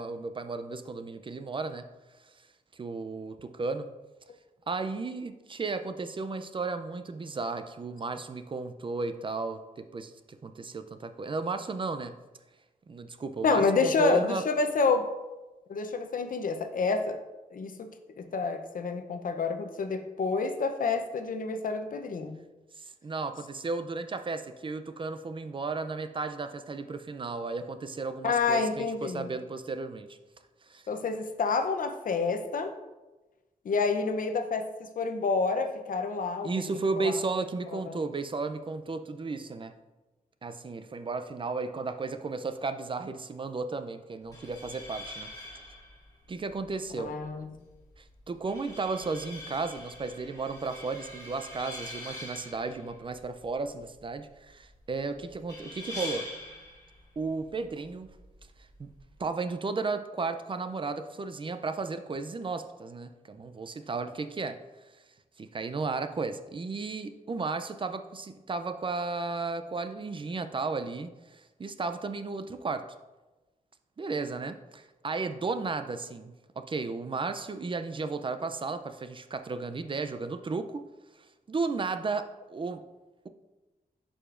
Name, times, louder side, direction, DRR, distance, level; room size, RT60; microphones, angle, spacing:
voice 1, 0.0-1.9 2.2-2.3 2.7-3.9 4.7-12.1 12.9-14.4 22.8-30.2 30.6-30.8 36.4-39.7 40.4-45.3 46.3-47.2 48.0-56.3 57.2-58.1 58.8-58.9 59.2-64.6 64.9-65.0 65.4-72.9 74.0-80.9 81.2-82.8, right 3 dB, 35° right, 10 dB, 0.4 m, -34 dB
voice 2, 13.4-15.1 15.7-17.2 17.5-17.9 18.2-22.4 28.2-29.3 30.9-32.7 33.6-36.5 37.0-37.2 37.7-38.0 47.0-47.6, left 4 dB, 70° left, 7 dB, 0.7 m, -28 dB
sound 1, 44.2-59.2, left 1 dB, 25° left, 1.8 m, -45 dB
11.5 x 5.0 x 2.5 m, 1.1 s
wide cardioid pair, 100°, 15 cm